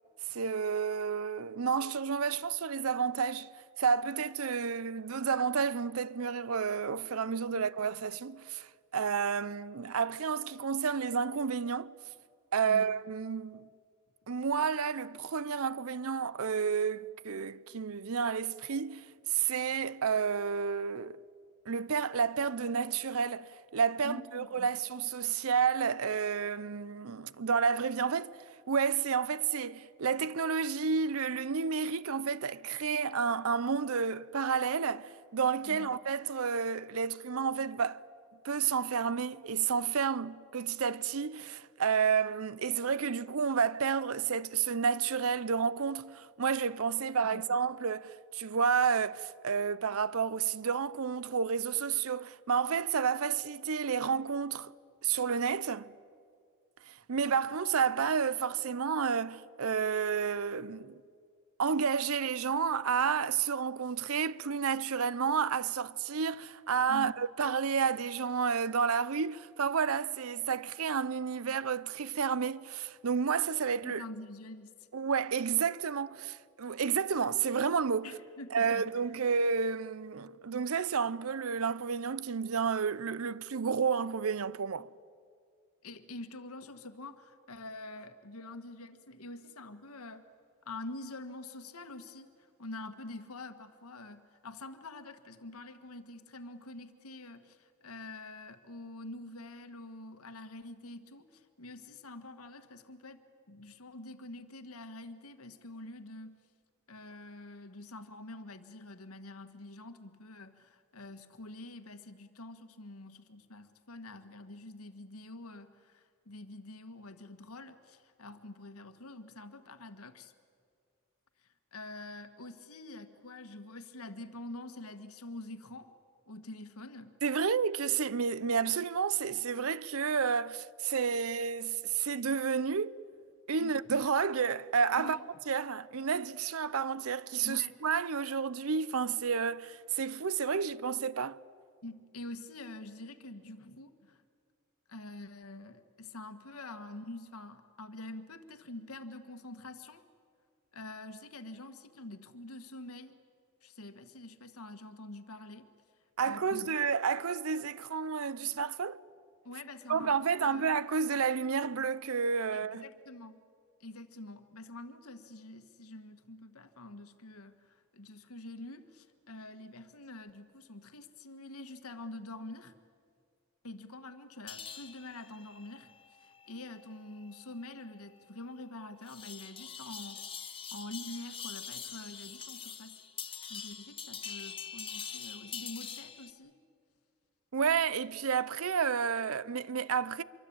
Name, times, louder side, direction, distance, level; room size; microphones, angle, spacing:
voice 1, 0.3-3.5 3.8-12.0 12.5-13.7 14.3-21.2 21.7-28.4 28.7-38.0 38.4-54.7 55.0-55.9 56.9-61.0 61.6-74.0 74.9-78.1 78.5-84.9 127.2-133.0 133.5-135.2 135.5-141.4 156.2-159.0 159.9-162.8 187.5-190.2, right 6 dB, 75° right, 0.6 m, -30 dB
voice 2, 12.7-13.0 24.0-24.7 35.7-35.9 47.3-47.6 66.9-67.1 73.8-74.8 78.0-78.9 85.8-90.3 90.7-103.2 103.5-106.4 106.9-120.3 121.4-125.9 126.3-127.1 133.6-133.7 135.0-135.2 137.4-137.7 141.8-144.2 144.9-150.0 150.7-153.2 153.6-155.7 156.2-156.8 159.4-160.7 162.5-163.4 163.8-172.7 173.6-175.9 176.2-180.3 180.7-183.0 183.5-186.6, left 2 dB, 80° left, 1.6 m, -46 dB
sound 1, 174.5-186.3, left 7 dB, 25° left, 1.1 m, -44 dB
26.0 x 23.5 x 8.8 m
head